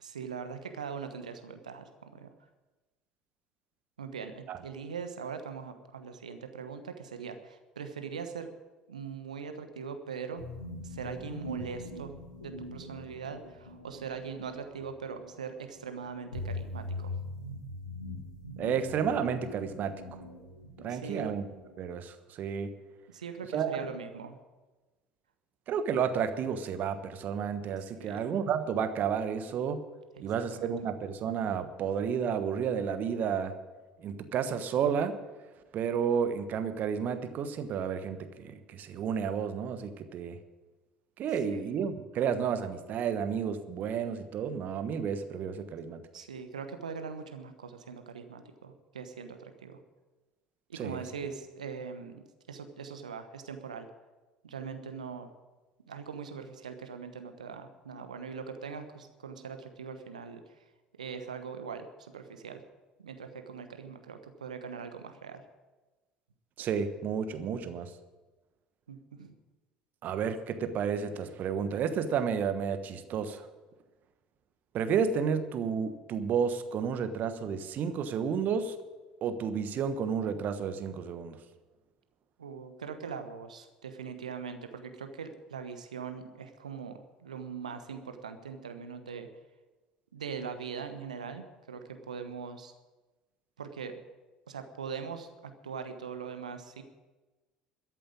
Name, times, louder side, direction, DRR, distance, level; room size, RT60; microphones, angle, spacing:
voice 1, 0.0-2.3 4.0-8.5 8.9-10.4 10.8-12.1 12.4-17.1 20.9-21.3 23.1-24.4 28.0-28.2 30.5-30.7 41.5-41.7 46.1-49.8 50.7-53.9 54.4-55.3 55.9-60.4 61.0-62.6 63.0-65.4 68.9-69.3 82.4-89.3 90.1-92.7 93.6-93.9 94.5-96.8, right 6 dB, 80° right, 8 dB, 1.1 m, -41 dB
sound 1, 10.4-21.9, left 2 dB, 85° left, 2.0 m, -42 dB
voice 2, 18.6-20.0 20.8-21.5 21.8-22.7 23.5-23.8 25.7-29.9 30.2-33.6 34.0-35.1 35.7-40.4 41.2-46.0 50.7-51.0 66.6-67.9 70.0-73.5 74.7-78.8 79.2-81.4, right 7 dB, 50° right, 10 dB, 1.2 m, -31 dB
13.5 x 7.5 x 9.5 m, 1.2 s
figure-of-eight pair, 60°, 4 cm